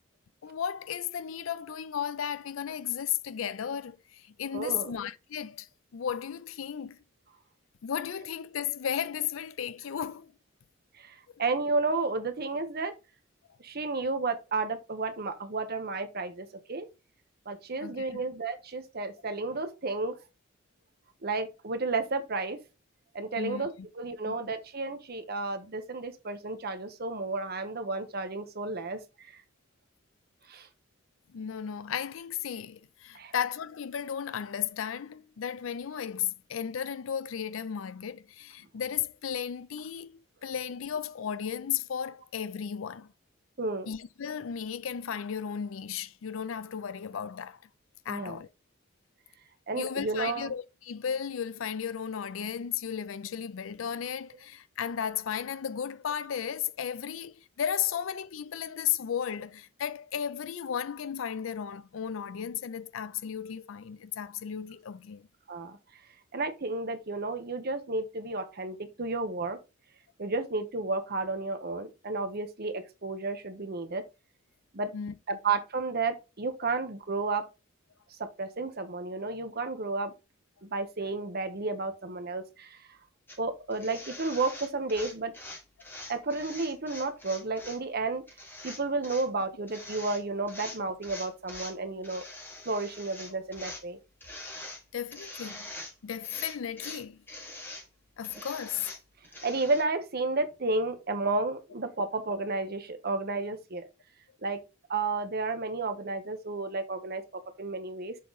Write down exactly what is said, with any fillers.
What is the need of doing all that? We're gonna exist together in this Oh, market. What do you think? What do you think this where this will take you? and you know the thing is that she knew what are the what my, what are my prices. Okay, what she's doing Okay. is that she's te- selling those things like with a lesser price and telling those Mm, people, you know, that she and she uh this and this person charges so more, I'm the one charging so less. no, no. I think, see, that's what people don't understand, that when you ex enter into a creative market, there is plenty, plenty of audience for everyone. Hmm. You will make and find your own niche. You don't have to worry about that at all. Hmm. And You will you find your know, own people, you'll find your own audience, you'll eventually build on it, and that's fine. And the good part is, every there are so many people in this world that everyone can find their own own audience, and it's absolutely fine. It's absolutely okay. uh, and I think that, you know, you just need to be authentic to your work. You just need to work hard on your own, and obviously exposure should be needed. But Mm, apart from that, you can't grow up suppressing someone. You know, you can't grow up by saying badly about someone else. For uh, like it will work for some days, but apparently it will not work. Like in the end, people will know about you that you are, you know, bad mouthing about someone and, you know, flourishing your business in that way. definitely. Definitely. Of course. And even I've seen that thing among the pop-up organization organizers here. Like uh, there are many organizers who like organize pop-up in many ways.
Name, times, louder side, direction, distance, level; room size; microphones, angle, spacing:
voice 1, 0.4-7.0 7.8-10.3 11.3-11.4 17.8-18.3 23.4-23.7 24.2-24.5 31.3-43.1 43.9-47.6 48.1-48.5 49.8-65.3 74.9-75.1 94.9-95.7 96.0-97.2 98.2-98.9, left 8 dB, 75° left, 0.4 m, -35 dB
voice 2, 4.5-4.9 11.0-12.9 13.6-16.9 17.5-20.2 21.2-22.6 23.1-29.4 30.5-30.7 33.1-33.3 43.6-43.9 48.1-48.4 49.7-50.5 65.5-65.8 66.3-69.6 70.2-74.0 74.7-74.9 75.3-77.4 78.2-80.1 80.6-82.8 83.4-85.3 86.1-88.2 88.6-92.2 92.6-94.0 99.4-103.8 104.4-104.6 104.9-108.2, right 3 dB, 50° right, 0.9 m, -32 dB
sound 1, 83.3-83.4 83.7-87.8 88.3-89.3 89.7-90.2 90.5-91.7 92.0-93.8 94.2-94.8 95.1-95.9 96.2-97.8 98.2-99.8, left 1 dB, 10° left, 1.6 m, -44 dB
6.7 x 3.8 x 4.0 m
head